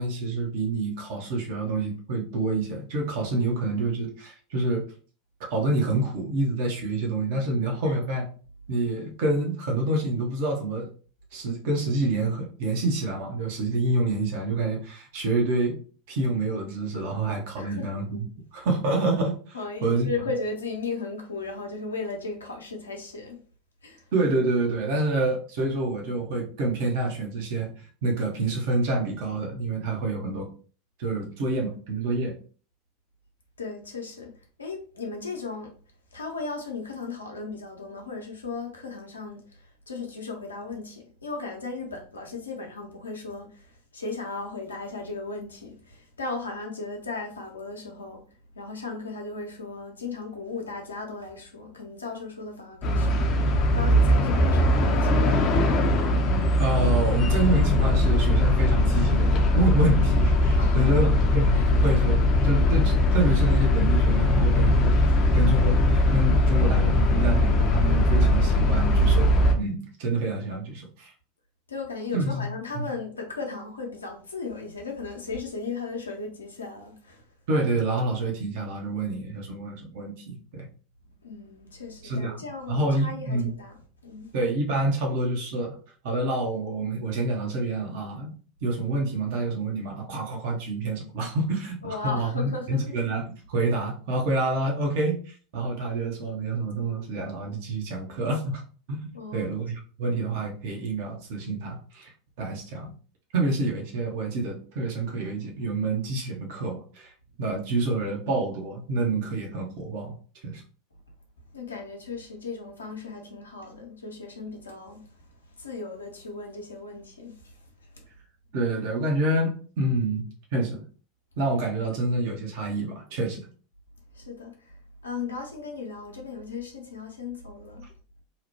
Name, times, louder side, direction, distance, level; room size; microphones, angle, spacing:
voice 1, 0.0-4.8 5.5-8.3 8.7-10.9 11.3-15.8 16.1-19.6 19.8-20.1 24.1-30.5 31.0-32.3 56.6-65.0 65.3-69.3 69.6-71.1 72.1-72.5 72.7-72.9 77.5-80.7 82.0-82.4 82.7-83.5 84.3-85.8 86.0-88.3 88.6-98.6 98.9-102.1 102.4-102.9 103.3-107.1 107.4-110.1 110.4-110.6 118.5-120.3 120.5-120.8 121.4-123.4, right 2 dB, 55° right, 0.7 m, -27 dB
voice 2, 17.6-17.9 19.5-23.4 23.8-24.0 33.6-34.3 34.6-35.7 36.1-48.2 48.5-56.0 60.6-61.3 61.5-61.7 71.7-77.2 81.2-83.7 84.0-84.3 91.8-92.9 99.1-99.5 111.5-115.0 115.6-117.6 124.1-127.8, left 4 dB, 80° left, 0.7 m, -36 dB
sound 1, 52.8-69.5, left 1 dB, 40° left, 0.5 m, -20 dB
2.8 x 2.1 x 2.8 m
figure-of-eight pair, 80°, 0 cm